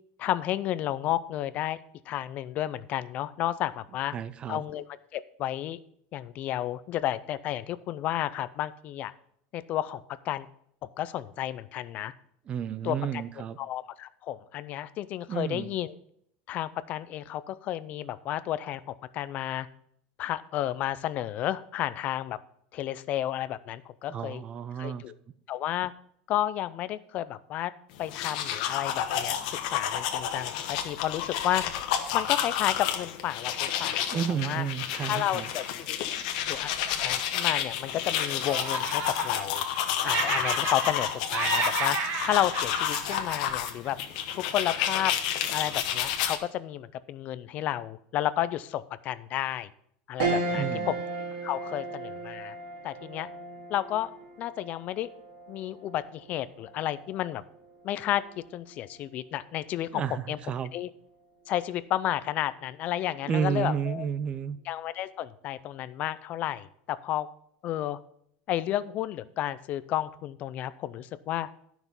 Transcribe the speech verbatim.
ทำให้เงินเรางอกเงยได้อีกทางหนึ่งด้วยเหมือนกันเนาะ นอกจากแบบว่าใช่ครัเอาบ เงินมาเก็บไว้อย่างเดียว จะแต่ แต่ แต่อย่างที่คุณว่าอะครับ บางทีอะในตัวของประกันผมก็สนใจเหมือนกันนะ อืม ตัวประกันคเงิรับ นออมอะครับผม อันเนี้ยจริง ๆ อืเคยได้ม ยิน ทางประกันเองเขาก็เคยมีแบบว่าตัวแทนของประกันมา พะ เอ่อ มาเสนอผ่านทางแบบ Telesale อะไรแบบนั้น ผมก็อ๋อ เคย เคยดู ครับ แต่ว่าก็ยังไม่ได้เคยแบบว่าไปทำ หรืออะไรแบบเนี้ย ศึกษามันจริงจังสักที เพราะรู้สึกว่า มันก็คล้าย ๆ กับเงินฝากเราไปฝาก ทอืี่แบบว่าม ๆ ใช่ถ้าเราครับ เสียชีวิต หรืออะไรแบบนั้นขึ้นมาเนี่ย มันก็จะมีวงเงินให้กับเรา อา อันเนี้ยที่เขาเสนอผมมานะ แบบว่าถ้าเราเสียชีวิตขึ้นมาเนี่ย หรือแบบทุพพลภาพ อะไรแบบเนี้ย เขาก็จะมีเหมือนกับเป็นเงินให้เรา แล้วเราก็หยุดส่งประกันได้ อะไรแบบนั้น ที่ผม อืม เขาเคยเสนอมา แต่ทีเนี้ยเราก็น่าจะยังไม่ได้มีอุบัติเหตุ หรืออะไรที่มันแบบไม่คาดคิดจนเสียชีวิตน่ะ ในชีวิตขอองา ผมเองครผมับ ไม่ได้ใช้ชีวิตประมาทขนาดนั้น อะไรอย่างเงี้ย อือฮมันก็เลยแบบ เออ ึ ๆ ยังไม่ได้สนใจตรงนั้นมากเท่าไร แต่พอ เออ ไอ้เรื่องหุ้น หรือการซื้อกองทุนตรงเนี้ย ผมรู้สึกว่า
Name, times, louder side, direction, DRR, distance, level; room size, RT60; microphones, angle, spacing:
voice 1, 0.2-1.8 2.1-4.1 4.5-4.8 5.1-5.8 6.1-9.1 9.5-10.5 11.0-12.1 12.8-16.0 16.5-18.8 19.1-19.7 20.2-22.4 22.7-24.4 24.8-25.1 25.5-25.9 26.3-27.7 28.0-31.6 32.1-34.0 34.4-34.6 35.0-36.0 36.5-36.7 37.0-39.6 40.0-44.0 44.3-45.1 45.5-49.7 50.1-51.0 51.4-52.5 52.8-53.3 53.7-54.1 54.4-55.1 55.5-57.4 57.8-58.2 58.5-60.4 60.7-60.9 61.5-64.1 64.7-67.3 67.6-68.0 68.5-71.5, left 12 dB, 40° left, 15 dB, 0.4 m, -32 dB
voice 2, 4.1-4.6 12.5-13.6 15.3-15.7 24.1-25.0 34.1-35.5 50.5-50.9 59.9-60.7 63.2-64.6, right 8 dB, 25° right, 15 dB, 0.4 m, -31 dB
sound 1, 28.0-46.4, left 9 dB, 75° left, 1.2 m, -30 dB
Laughter, 36.9-38.1 38.4-39.8 40.0-41.1 41.3-43.9, right 5 dB, 45° right, 1.4 m, -32 dB
sound 2, 50.2-59.8 60.3-60.4 61.7-62.2, right 3 dB, 80° right, 2.8 m, -37 dB
11.0 x 6.0 x 5.3 m, 0.68 s
cardioid pair, 160°, 4 cm